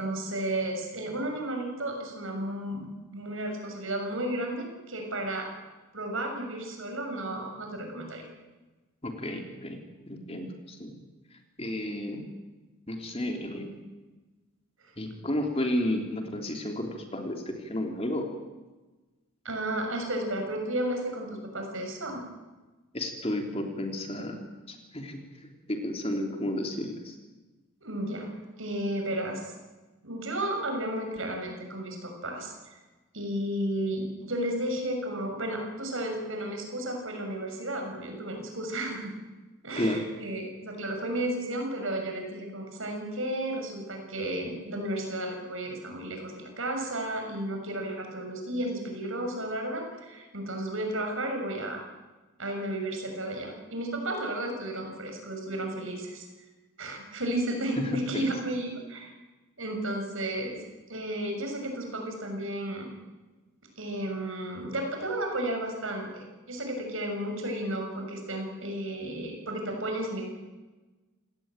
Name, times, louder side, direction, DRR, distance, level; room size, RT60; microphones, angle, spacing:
voice 1, 0.0-5.5 5.9-8.3 19.4-22.2 27.8-28.3 28.6-29.5 30.0-32.7 33.1-39.1 39.6-51.8 52.4-56.2 56.8-59.1 59.6-60.6 60.9-62.9 63.8-70.2, right 1 dB, 65° right, 3 dB, 6.8 m, -33 dB
voice 2, 9.0-9.8 10.1-10.9 11.6-12.3 12.9-13.8 15.0-18.3 22.9-27.2 39.7-40.0 57.8-58.3, left 1 dB, 25° left, 3 dB, 3.3 m, -32 dB
28.0 x 18.0 x 9.1 m, 1.2 s
head